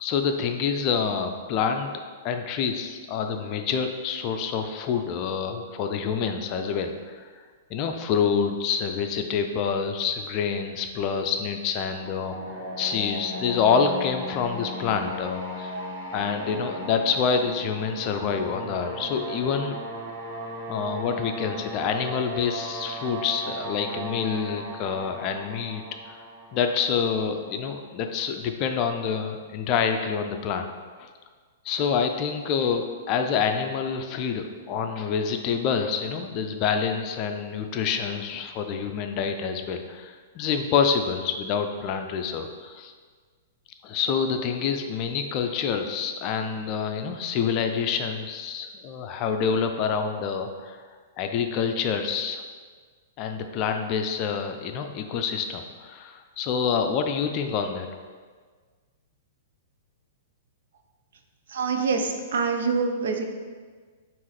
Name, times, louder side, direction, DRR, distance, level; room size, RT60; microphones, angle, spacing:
voice 1, 0.0-1.9 2.2-7.2 7.7-12.3 12.8-19.8 20.2-20.3 20.7-26.2 26.5-30.7 31.0-31.1 31.7-42.9 43.8-50.8 51.2-52.4 53.2-57.9, left 6 dB, 40° left, 6 dB, 0.4 m, -27 dB
sound 1, 11.8-27.7, right 1 dB, 45° right, 1.1 m, -37 dB
voice 2, 61.5-63.2, right 4 dB, 75° right, 4 dB, 0.5 m, -25 dB
5.3 x 2.5 x 3.2 m, 1.5 s
hypercardioid pair, 125°, 0 cm